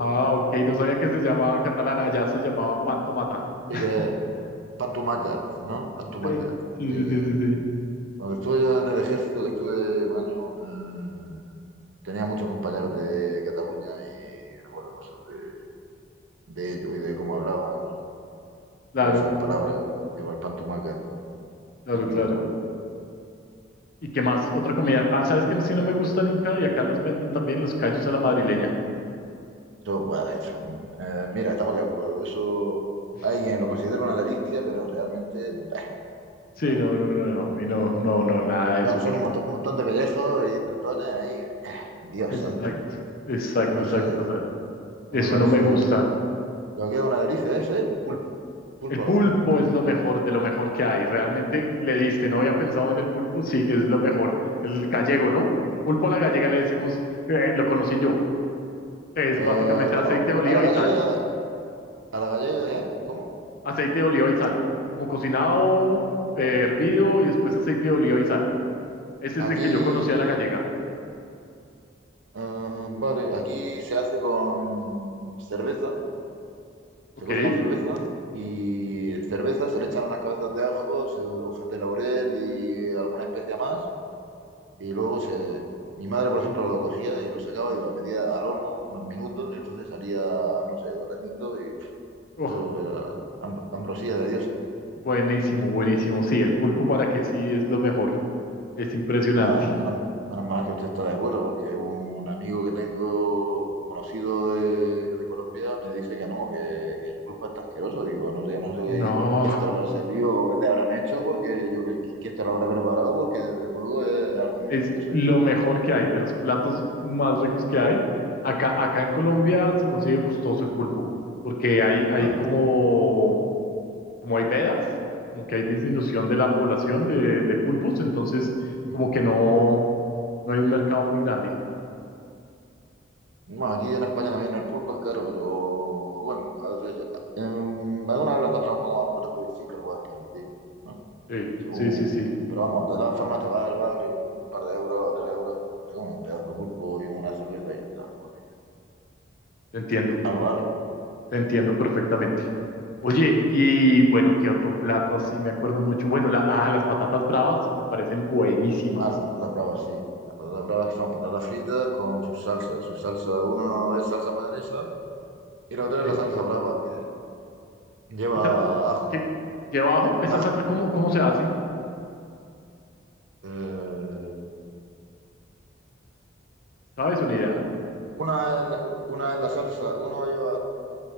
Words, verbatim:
Ah, ok, no sabía que se llamaba en catalán, allá se llamaba pan tomata. Eh, Pato Matar, ¿no? Pato Sí, Matar. sí, sí, sí, sí, sí. Cuando estuve yo en el ejército, que estuve un año, mm, tenía muchos compañeros de Cataluña y recuerdo cosas de, de ellos y de cómo hablaban con sus Claro, palabras, igual Pato Matar. claro, claro. ¿Y qué más? Otra comida. Ah, ¿sabes qué? Si no me gusta nunca y acá los venden también los callos a la madrileña. Todo vale, eso. Eh, mira, estamos de acuerdo. Eso alguien lo considera una delicia, pero realmente bah, Sí, no, no, no, no, a mí no, no, no, nada de no, eso. son un montón, un montón de pellejos y crutones y Dios santo. Exacto, exacto, No sé, exacto. O sea, me eso no me parece gusta. lo que es una delicia es el pulpo. El Pulpo no. pulpo es lo mejor de lo mejor que hay. Realmente le diste, no había pensado en el pulpo, sí, que es lo mejor. El gallego, ¿no? Pulpo a la gallega le decimos, eh, lo conocí yo. Es básicamente Eh, aceite de a la oliva y sal. gallega, a la gallega, ¿eh? ¿Cómo? Aceite de oliva y sal. Como cocinado, eh, hervido y después aceite de oliva y sal. Ese es el que yo conocí a la Aquí, gallega. ah, vale, aquí se hace con cerveza, se ¿Ok? cose con cerveza y cerveza se le echan unas cabezas de ajo, se hojas de laurel y alguna especia más y luego se... Mi madre, por ejemplo, lo cogía y lo sacaba y lo metía al horno unos minutos y entonces salía, no sé, doradito y Oh, eso era am- ambrosía de Dios. buenísimo, buenísimo. Sí, el pulpo para que sí es lo mejor. Es impresionante. Nada, menos, menos mal que usted está de acuerdo, porque un amigo que tengo conocido de, de Colombia me dice que no, que, que el pulpo está asqueroso. Digo, no sé, no sé qué- quién te lo habrá No, servido o qué te habrán hecho, porque yo, que- quién te lo habrá preparado, porque desde luego es algo muy es delicioso. lo mejor que hay, de los platos más ricos que hay. Acá, acá en Colombia se consigue costoso el pulpo, porque hay, hay como, como hay vedas, como que hay disminución de la población de, de pulpos, entonces como que no, no hay un mercado muy grande. Bueno, aquí en España también el pulpo es caro, pero bueno, a ver, en McDonald's lo encontramos más barato y siempre puedes permitir, ¿no? Sí, sí, sí, Según, sí. pero vamos, de todas formas te vas al barrio, un par de euros, tres euros, te comes un pedazo de pulpo y una cerveza y ya está. Te entiendo. Algo raro. Te entiendo perfectamente. Oye, y bueno, ¿qué otro plato así me acuerdo mucho? Bueno, la- ah, las patatas bravas me parecen buenísimas. Ah, las bravas, sí. Las patatas bravas son patatas fritas con su salsa. Su salsa, una es salsa mayonesa y la otra es la Ok. salsa brava, que Esa, lleva ajo. ¿qué lleva abajo? ¿Esa salsa Ajo. cómo, cómo se hace? Eh, ¿Sabes una idea? una, una es la salsa, uno lleva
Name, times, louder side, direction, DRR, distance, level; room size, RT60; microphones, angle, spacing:
voice 1, 0.0-3.4 3.7-3.8 6.2-6.4 6.8-7.6 18.9-19.2 21.9-22.4 24.1-28.7 36.6-39.2 42.3-42.7 43.3-44.4 45.1-46.1 48.9-54.3 54.6-55.5 55.9-57.0 57.3-58.2 59.2-60.9 63.6-64.6 64.9-68.5 69.2-70.6 77.3-77.6 92.4-92.6 95.0-98.1 98.8-99.5 108.9-109.6 114.7-114.8 115.1-118.0 118.4-121.1 121.4-123.4 124.2-124.8 125.3-128.5 128.9-129.8 130.4-131.5 141.3-142.3 149.7-150.2 151.3-152.3 153.0-159.1 166.0-166.2 168.4-168.5 169.7-171.5 177.0-177.6, left 1 dB, 50° left, 2 dB, 0.7 m, -23 dB
voice 2, 3.7-4.2 4.8-6.5 6.9-7.3 8.2-11.4 12.0-15.6 16.5-18.0 19.0-19.9 20.2-21.0 21.9-22.8 29.9-32.8 33.2-35.9 36.7-36.8 38.8-42.8 43.7-44.2 45.1-45.8 46.8-48.2 48.8-49.3 59.4-61.2 62.1-63.3 69.4-70.4 72.3-76.0 77.2-83.8 84.8-85.6 86.0-91.7 92.4-94.6 99.4-100.0 100.3-109.2 109.4-115.2 122.2-122.5 128.9-129.1 133.5-137.0 137.4-140.4 140.8-141.0 141.6-142.1 142.5-145.5 145.9-148.1 150.2-150.8 159.0-160.0 160.4-164.9 165.7-167.1 168.1-169.1 170.3-170.6 173.4-174.4 178.2-180.6, right 2 dB, 85° right, 3 dB, 0.6 m, -28 dB
7.2 x 4.6 x 3.3 m, 2.4 s
head